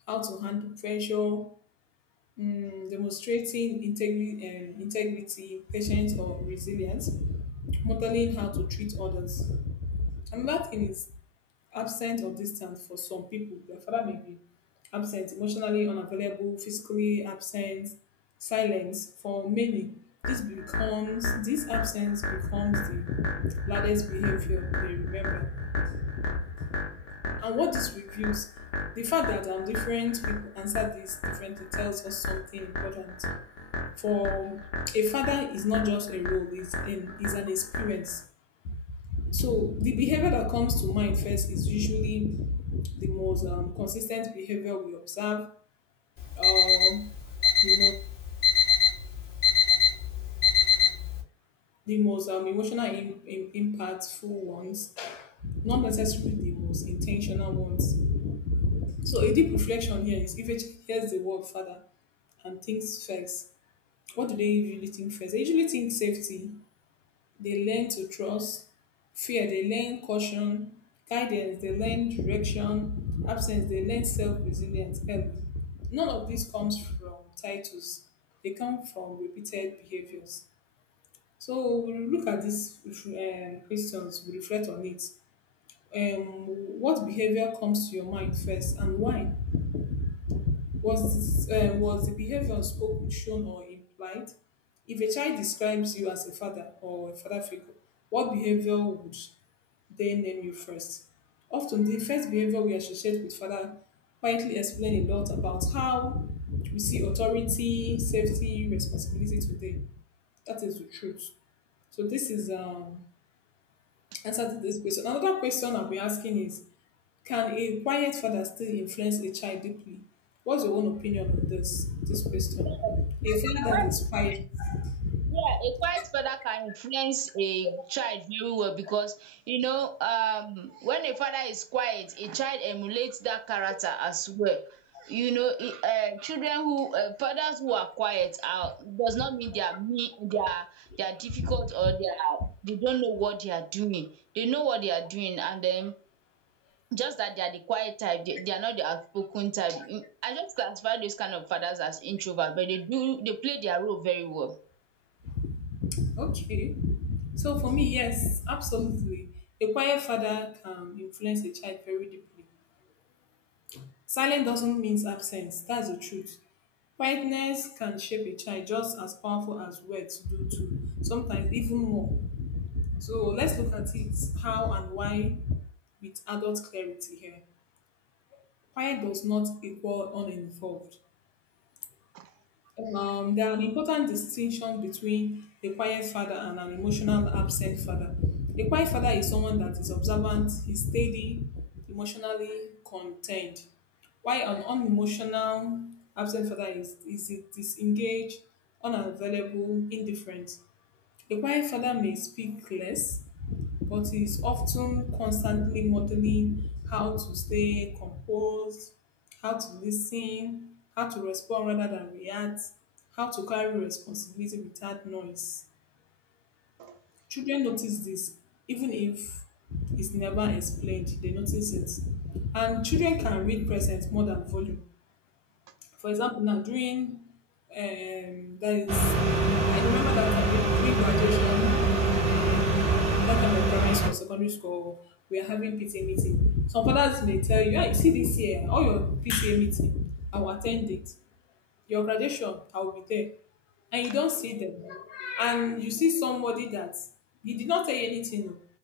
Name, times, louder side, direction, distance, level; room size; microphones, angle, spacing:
voice 1, 0.1-1.5 2.4-11.0 11.7-14.4 14.9-18.0 18.4-27.0 27.4-28.5 29.0-33.2 34.0-38.2 38.6-38.8 39.1-45.5 46.4-47.1 47.6-47.9 51.9-61.8 62.4-63.4 64.1-66.6 67.4-68.6 69.2-70.8 71.1-78.0 78.4-80.4 81.4-85.1 85.9-94.3 94.9-97.6 98.1-99.3 100.0-101.0 101.5-103.8 104.2-109.8 110.5-111.3 112.0-113.1 114.1-116.7 117.2-120.0 120.5-125.4 141.4-141.6 141.8-141.9 149.7-149.8 155.2-159.3 159.6-162.2 163.7-166.4 167.0-175.6 176.0-177.4 178.8-180.9 182.8-191.5 191.9-193.7 194.2-198.4 198.8-200.6 201.3-208.9 209.4-212.7 213.2-215.6 217.3-218.3 218.7-219.4 219.7-224.8 226.0-227.3 227.7-229.0 229.5-233.0 233.3-241.1 241.9-243.3 243.9-247.0 247.4-248.6, left 6 dB, 85° left, 0.7 m, -30 dB
Main-Bassline, 20.2-38.2, left 3 dB, 55° left, 1.0 m, -34 dB
Alarm, 46.2-51.2, left 8 dB, 25° left, 1.1 m, -23 dB
voice 2, 125.3-134.6 135.0-144.1 144.3-145.9 146.9-154.6 182.1-182.3 216.8-217.0, right 9 dB, 40° right, 0.5 m, -30 dB
sound 1, 228.9-234.1, right 2 dB, 20° right, 1.2 m, -24 dB
2.6 x 2.5 x 3.3 m
hypercardioid pair, 100°, 36 cm